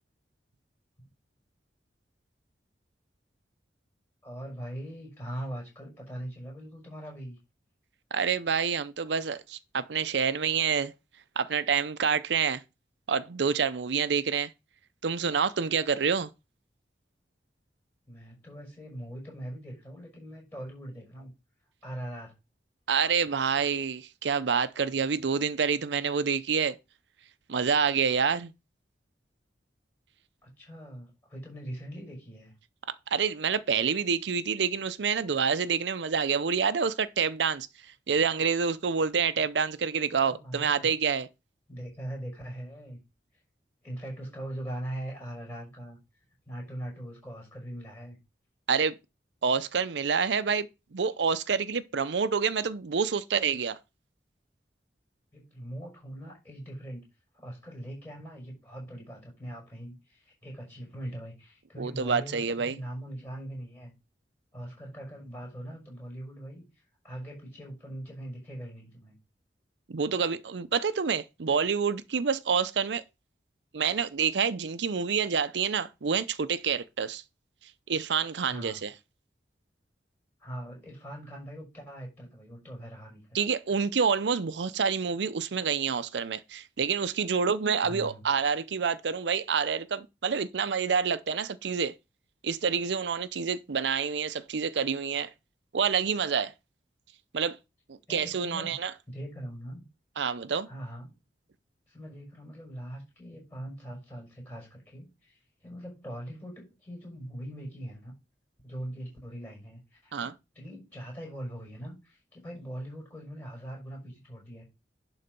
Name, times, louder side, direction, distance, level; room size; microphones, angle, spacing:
voice 1, 4.2-7.4 18.1-21.3 21.8-22.3 30.4-32.5 40.2-40.9 41.7-43.0 43.8-46.0 46.5-48.2 55.3-57.0 57.3-63.9 64.5-66.6 67.0-69.1 78.5-78.8 80.4-83.4 87.8-88.2 98.1-99.8 100.7-101.1 101.9-108.1 108.6-110.3 110.5-114.6, right 1 dB, 10° left, 5.8 m, -41 dB
voice 2, 8.1-10.9 11.4-12.6 13.1-14.5 15.0-16.3 22.9-26.8 27.5-28.5 33.1-41.3 48.7-49.0 49.4-53.8 61.8-62.8 69.9-73.0 73.7-77.2 77.6-78.9 83.3-91.9 92.4-95.3 95.7-96.5 97.3-97.6 97.9-98.9 100.2-100.7 110.1-110.3, right 6 dB, 90° right, 0.6 m, -28 dB
11.0 x 4.0 x 5.3 m
head